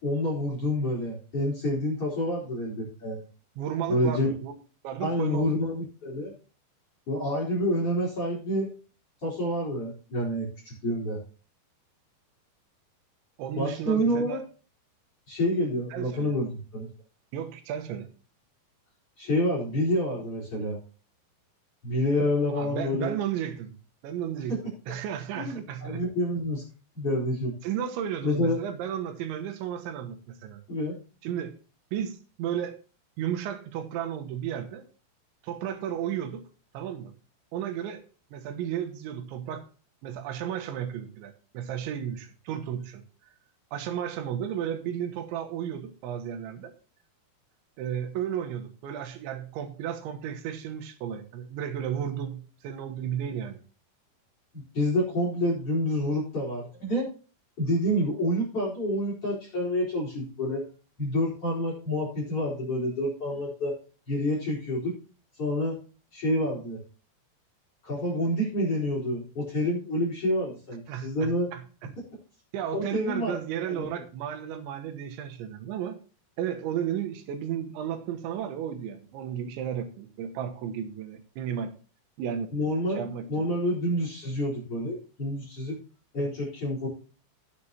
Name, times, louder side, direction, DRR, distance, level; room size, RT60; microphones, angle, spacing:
voice 1, 0.0-3.2 3.9-4.3 5.0-6.3 7.1-8.7 9.2-11.2 13.6-14.4 15.3-16.9 19.2-20.8 21.8-23.1 25.3-26.6 27.0-27.5 28.2-28.6 30.7-31.0 54.5-57.1 57.6-60.7 61.0-63.8 64.1-64.9 65.4-65.8 66.1-66.8 67.8-71.5 72.7-73.4 73.7-73.9 82.5-83.0 83.3-85.8 86.1-86.9, left 1 dB, 35° left, -3 dB, 5.0 m, -28 dB
voice 2, 3.6-4.5 4.8-5.5 13.4-14.4 15.9-16.4 17.3-18.1 22.5-23.8 24.0-26.1 27.6-30.6 31.2-31.5 31.9-32.8 33.2-34.8 35.4-36.5 36.8-37.1 37.5-38.0 38.3-39.7 40.0-43.0 43.7-46.7 47.8-53.6 70.9-71.9 72.5-76.0 76.4-81.7 82.2-82.5 82.9-83.5, right 9 dB, 90° right, 8 dB, 3.6 m, -33 dB
16.5 x 8.4 x 2.9 m, 0.36 s
omnidirectional pair, 5.1 m